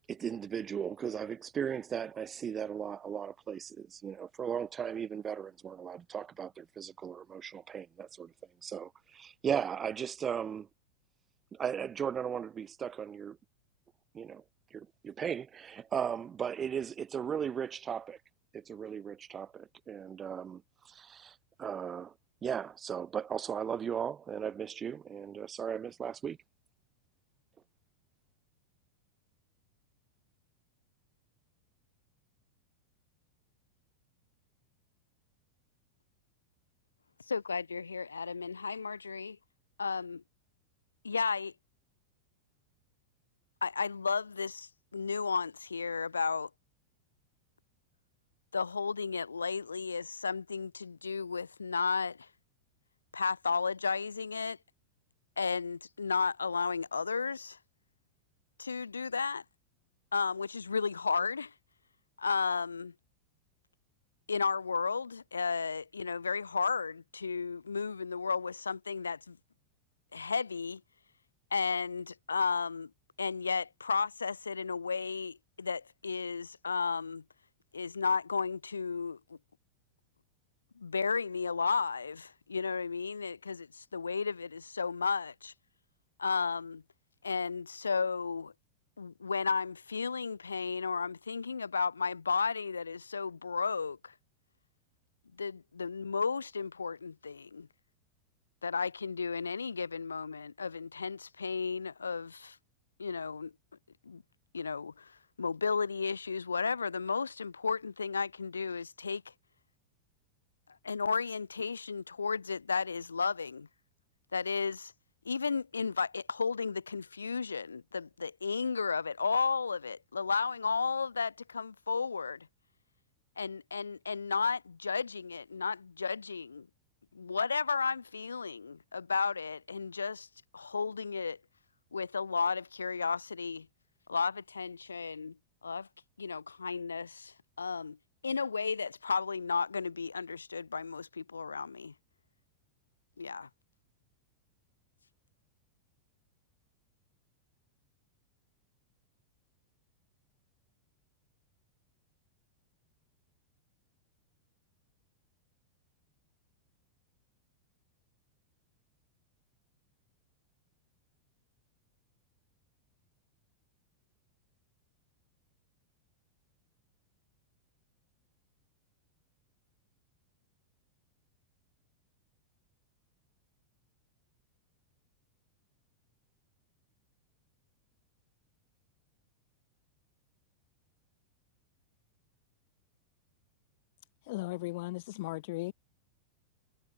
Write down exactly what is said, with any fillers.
it's individual, because I've experienced that and I see that a lot, a lot of places. You know, for a long time, even veterans weren't allowed to talk about their physical or emotional pain, that sort of thing. So, yeah, I just, um, I, Jordan, I don't want to be stuck on your, you know, your your pain, um, but it is, it's a really rich topic. It's a really rich topic, and um, uh, yeah. So, but also, I love you all, and I've missed you, and uh, sorry I missed last week. So glad you're here, Adam. And hi, Marjorie. Um, yeah, I, I I love this nuance here about the holding it lightly is something to do with not pathologizing it and not allowing others to do that, um, which is really hard. Um, in our world, uh, you know, very hard to move in the world with something that's heavy and um, and yet process it in a way that is um, is not going to bury me alive. You know what I mean? Because it, it's the weight of it is so much. Um, and so when I'm feeling pain or I'm thinking about my body that is so broke, the the most important thing that I can do in any given moment of intense pain, of, you know, you know, mobility issues, whatever, the most important thing I can do is take an orientation towards it that is loving, that is even invi- holding the confusion, the, the anger of it, all of it, allowing all of that to come forward, and and and not judging it, not judging whatever I'm feeling about it, and just holding it with a lot of curiosity, a lot of attention, a lot of, you know, kindness, um, in a way that's probably not going to be understood by most people around me. Yeah. Hello, everyone. This is Marjorie.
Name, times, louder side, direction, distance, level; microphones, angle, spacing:
voice 1, 0.1-8.3 8.6-10.7 11.5-13.4 14.1-14.4 14.7-18.2 18.5-22.1 22.4-26.4, right 8 dB, 20° right, 1.3 m, -37 dB
voice 2, 37.3-39.4 39.8-40.2 41.0-41.5 43.6-46.5 48.5-52.3 53.1-54.6 55.4-57.6 58.6-59.4 60.1-61.5 62.2-62.9 64.3-69.4 70.1-70.8 71.5-72.9 73.2-77.2 77.7-79.2 80.8-85.5 86.2-86.8 87.2-88.5 89.0-94.1 95.4-97.7 98.6-102.6 103.0-103.5 104.0-104.2 104.5-109.2 110.8-113.7 114.3-114.9 115.2-122.5 123.4-126.7 127.1-130.3 130.5-131.4 131.9-133.7 134.1-135.3 135.6-135.9 136.2-138.0 138.2-141.9 143.2-143.5, left 5 dB, 75° left, 1.5 m, -33 dB
voice 3, 184.2-185.7, left 19 dB, 50° left, 6.8 m, -36 dB
figure-of-eight pair, 90°, 0 cm